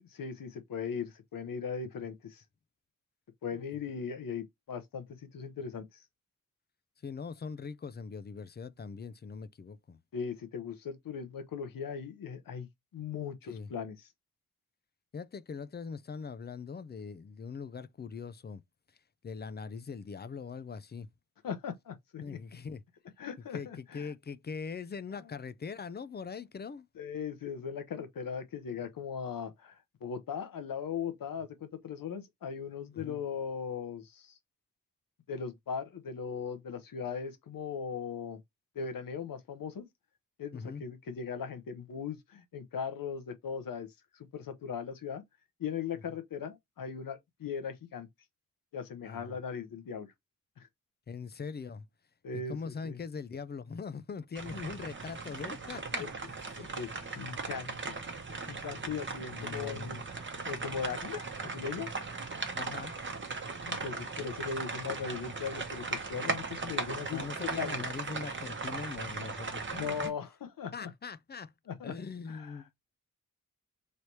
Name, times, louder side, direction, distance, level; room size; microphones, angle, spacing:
voice 1, 0.0-2.4 3.4-5.9 10.1-13.9 21.4-22.4 23.2-24.1 27.0-34.3 35.3-38.4 38.8-39.9 40.4-43.9 44.1-45.2 45.6-48.1 48.7-50.1 50.6-50.7 52.2-53.0 56.0-56.1 56.6-58.0 58.4-60.0 60.4-61.9 63.7-67.8 69.8-70.3 70.6-70.9 71.7-71.9 72.3-72.6, left 6 dB, 90° left, 0.8 m, -39 dB
voice 2, 7.0-10.0 13.4-13.7 15.1-18.6 19.2-21.1 22.2-22.8 23.5-26.9 32.9-33.2 40.5-40.8 49.0-49.4 51.1-51.9 52.3-56.6 58.8-60.0 62.5-63.0 67.1-70.1 70.7-71.5 71.8-72.7, left 5 dB, 30° left, 0.4 m, -42 dB
sound 1, 54.4-70.1, right 4 dB, 35° right, 0.9 m, -38 dB
3.3 x 2.7 x 4.5 m
wide cardioid pair, 95°, 33 cm